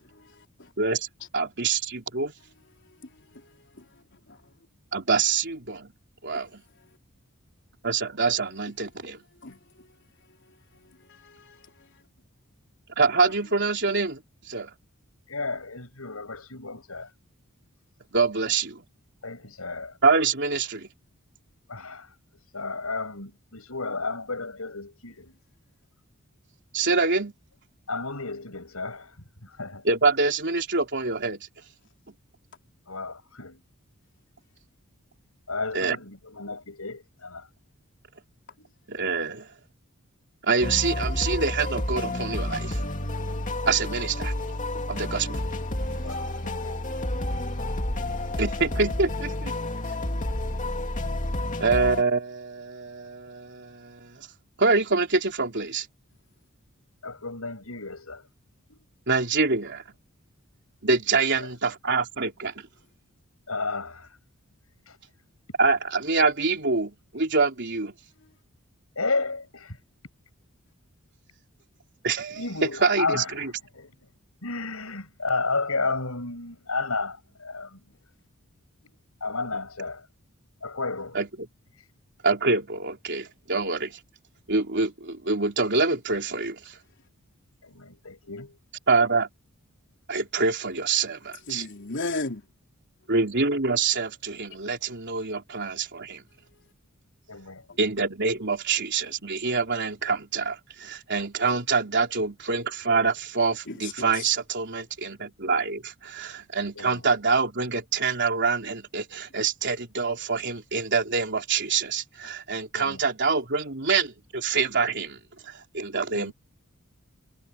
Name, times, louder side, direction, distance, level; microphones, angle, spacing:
voice 1, 0.8-1.1 1.3-2.3 4.9-5.9 6.2-6.6 7.8-9.2 13.0-14.7 18.1-18.8 20.0-20.9 26.7-27.3 29.8-31.5 35.7-36.0 38.9-39.5 40.4-42.8 43.7-44.3 44.9-45.4 48.4-49.5 51.6-54.3 54.6-55.9 59.1-59.8 60.8-62.7 65.6-67.9 72.0-72.4 72.8-73.5 81.1-81.3 82.2-84.0 84.5-86.8 88.9-89.3 90.1-91.7 93.1-96.2 97.8-115.2 115.4-116.3, right 4 dB, 55° right, 3.7 m, -25 dB
voice 2, 11.1-11.6 91.5-92.4 97.7-97.8 101.4-101.5 103.7-104.3, left 2 dB, 55° left, 3.8 m, -35 dB
voice 3, 15.3-17.1 18.4-18.5 19.2-20.0 21.7-22.1 22.5-25.4 27.9-29.2 29.4-29.9 32.9-33.6 35.5-37.5 38.6-38.7 46.0-46.8 48.3-48.7 57.0-58.3 58.7-58.8 61.0-61.6 63.5-64.2 64.9-65.0 69.0-69.8 72.3-74.1 74.4-77.8 78.8-80.1 80.6-81.2 87.6-88.6 97.3-97.6 106.7-107.1 112.7-113.1 116.1-116.3, left 3 dB, 75° left, 7.0 m, -33 dB
sound 1, 40.6-52.0, left 1 dB, 35° left, 2.5 m, -30 dB
head